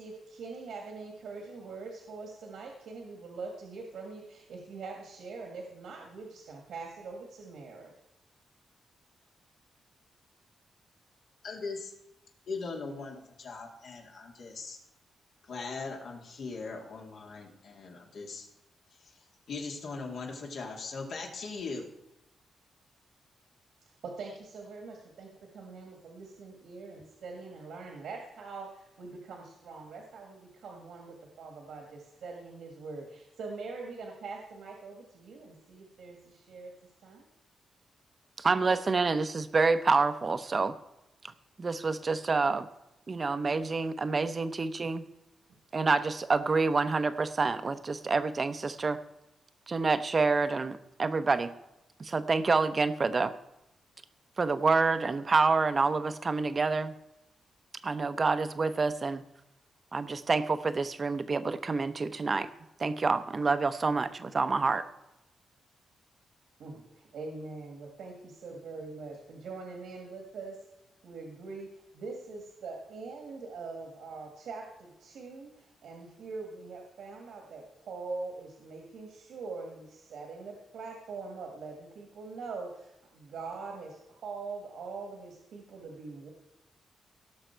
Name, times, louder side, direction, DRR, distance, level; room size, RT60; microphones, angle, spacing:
voice 1, 0.0-7.9 24.0-36.7 37.0-37.3 66.6-70.6 71.0-86.3, right 4 dB, 80° right, 1 dB, 1.8 m, -43 dB
voice 2, 11.4-11.9 12.5-14.8 15.5-18.5 19.0-21.9, left 4 dB, 70° left, 0 dB, 2.5 m, -40 dB
voice 3, 38.4-40.7 41.6-42.7 43.1-45.0 45.7-49.0 49.7-51.5 52.0-53.3 54.4-56.9 57.8-59.2 59.9-62.5 62.8-64.9, right 4 dB, 35° right, 11 dB, 0.7 m, -27 dB
17.0 x 6.2 x 4.5 m, 0.88 s
cardioid pair, 105°, 0 cm